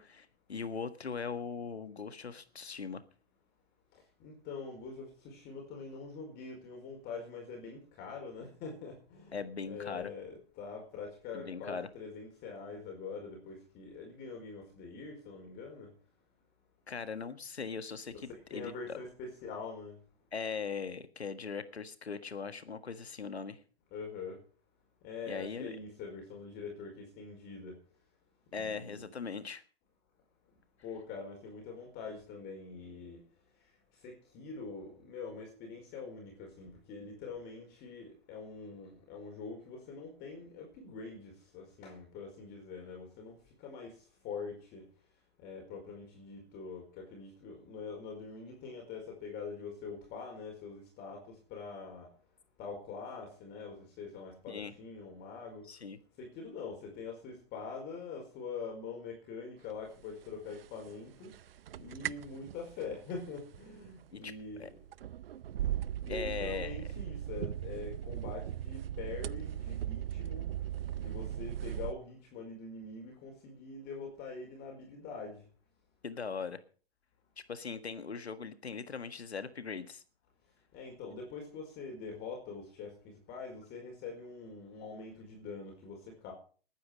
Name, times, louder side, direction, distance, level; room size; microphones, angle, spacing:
voice 1, 0.0-3.0 9.3-10.1 11.3-11.9 16.9-19.0 20.3-23.6 25.3-25.8 28.5-29.6 54.5-54.7 55.7-56.0 64.1-64.3 64.6-64.7 66.1-66.8 76.0-76.6 77.5-80.0, left 5 dB, 85° left, 1.7 m, -40 dB
voice 2, 4.2-15.9 18.1-18.2 18.5-20.0 23.9-24.4 25.0-27.8 28.5-29.1 30.8-33.2 34.0-43.9 44.2-44.8 45.4-52.1 52.6-55.7 56.2-61.3 61.8-64.7 66.0-70.5 70.9-75.4 80.7-86.3, left 4 dB, 30° left, 4.9 m, -44 dB
sound 1, 60.2-60.8 61.2-71.9, right 11 dB, 65° right, 0.6 m, -38 dB
20.0 x 9.3 x 5.2 m
figure-of-eight pair, 115°, 32 cm